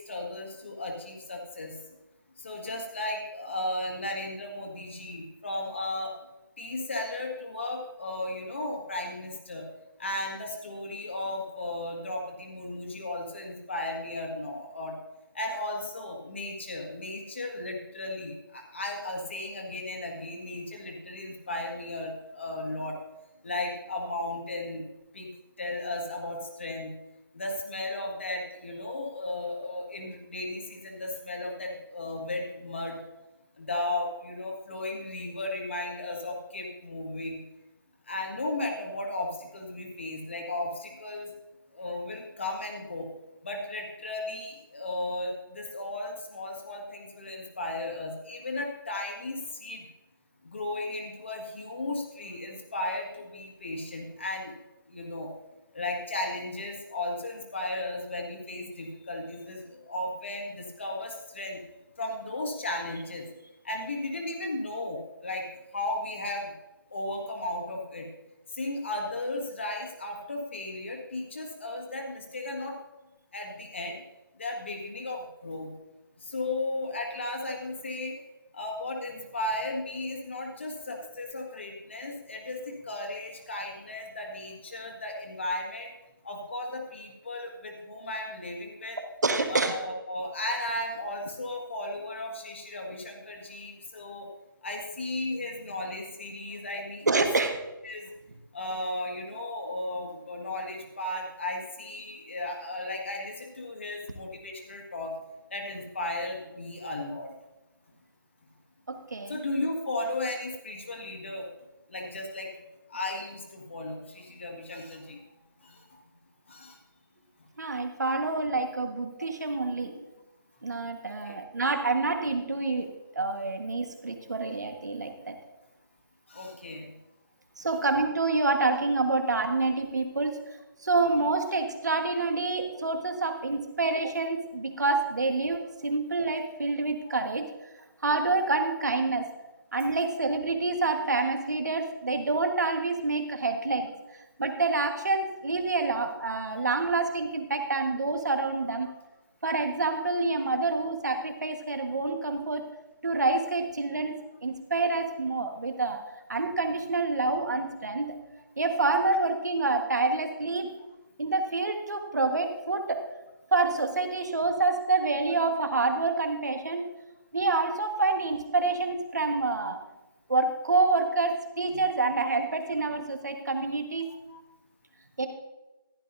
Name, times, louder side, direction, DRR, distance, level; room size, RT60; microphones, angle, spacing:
voice 1, 0.0-1.8 2.4-6.1 6.6-9.6 10.0-15.0 15.3-23.0 23.4-24.8 25.1-25.3 25.6-26.9 27.3-33.0 33.6-37.4 38.1-41.3 41.7-43.1 43.4-49.9 50.4-54.5 54.9-55.3 55.7-61.6 62.0-63.3 63.6-65.5 65.7-66.5 66.9-68.1 68.5-72.8 73.3-74.0 74.4-75.7 76.2-78.2 78.5-85.9 86.2-89.0 89.5-94.3 94.6-97.3 97.8-98.1 98.5-105.1 105.5-107.3 109.3-111.5 111.9-112.5 112.9-115.2 115.6-115.8 116.5-116.8 121.2-121.4 126.3-126.9 174.3-174.4, left 2 dB, 30° left, 1 dB, 1.7 m, -35 dB
voice 2, 89.2-89.8 97.1-97.6 108.9-109.4 117.6-120.0 120.6-125.4 127.6-130.4 130.8-137.5 138.0-139.3 139.7-143.9 144.4-148.9 149.4-152.7 153.0-154.1 154.4-156.0 156.3-158.2 158.6-160.7 161.2-163.0 163.5-166.9 167.3-169.8 170.3-174.1 175.2-175.3, right 3 dB, 50° right, 5 dB, 1.5 m, -27 dB
15.0 x 11.5 x 2.7 m, 1.0 s
figure-of-eight pair, 180°, 12 cm